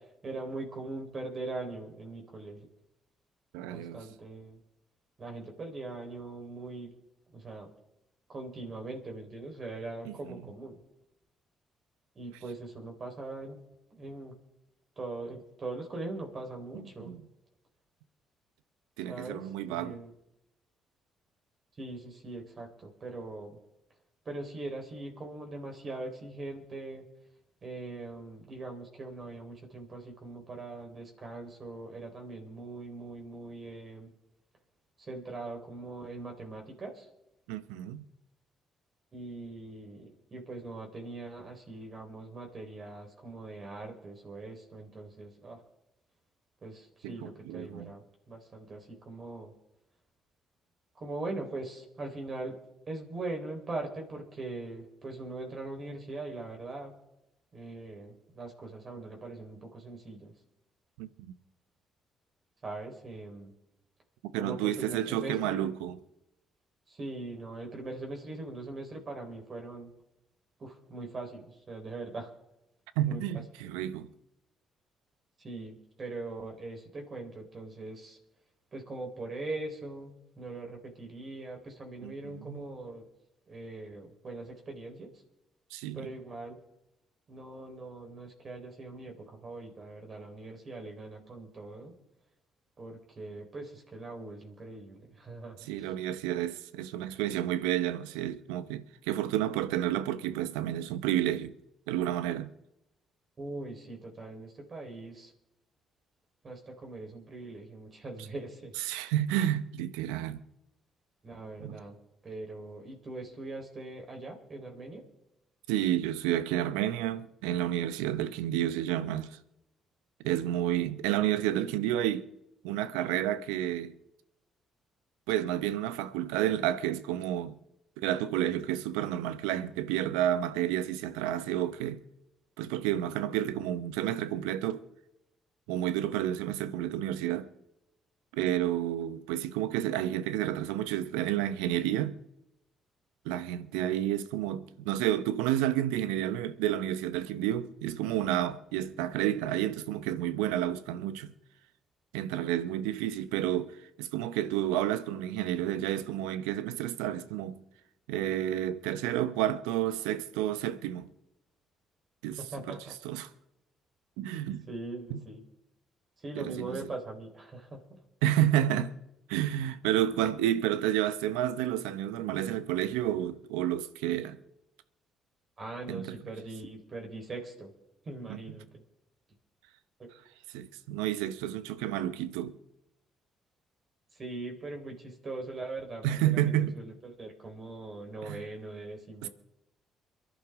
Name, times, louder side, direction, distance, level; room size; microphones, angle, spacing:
voice 1, 0.0-2.7 3.7-4.6 5.2-6.9 7.3-7.7 8.3-10.8 12.2-13.6 13.9-14.3 15.0-17.1 19.1-20.1 21.8-23.6 24.3-27.0 27.6-34.1 35.0-37.1 39.1-45.6 46.6-49.5 50.9-52.6 52.9-57.0 57.5-60.3 62.6-63.5 64.3-65.7 66.9-69.9 70.6-72.3 73.1-73.4 75.4-78.2 78.7-83.1 83.5-85.1 85.9-86.6 87.3-91.9 92.8-95.9 103.4-105.3 106.4-108.8 111.2-112.0 112.2-115.1 120.8-120.9 162.5-163.0 164.7-165.4 166.2-168.0 175.6-177.7 178.0-178.8 180.0-180.1 184.1-189.3, right 2 dB, 45° right, 4.0 m, -41 dB
voice 2, 3.5-4.0 10.1-10.2 17.0-17.2 19.0-20.0 37.5-38.0 47.0-47.9 61.0-61.1 64.3-66.0 73.0-74.1 82.0-82.6 85.7-86.1 95.7-101.6 101.9-102.5 108.9-110.4 111.6-111.8 115.7-119.4 120.2-122.3 122.6-123.9 125.3-127.6 128.0-132.0 132.6-134.8 135.7-137.5 138.3-142.2 143.2-151.3 152.1-157.6 158.1-161.1 162.2-162.4 162.7-162.8 163.0-163.3 164.2-164.7 165.1-165.2 166.4-166.9 168.2-168.9 169.3-174.4 175.9-176.2 178.3-178.4 180.5-182.6 186.0-186.7 188.2-188.4 189.2-189.3, right 12 dB, 85° right, 0.7 m, -30 dB
27.5 x 11.5 x 3.6 m
hypercardioid pair, 50°, 0 cm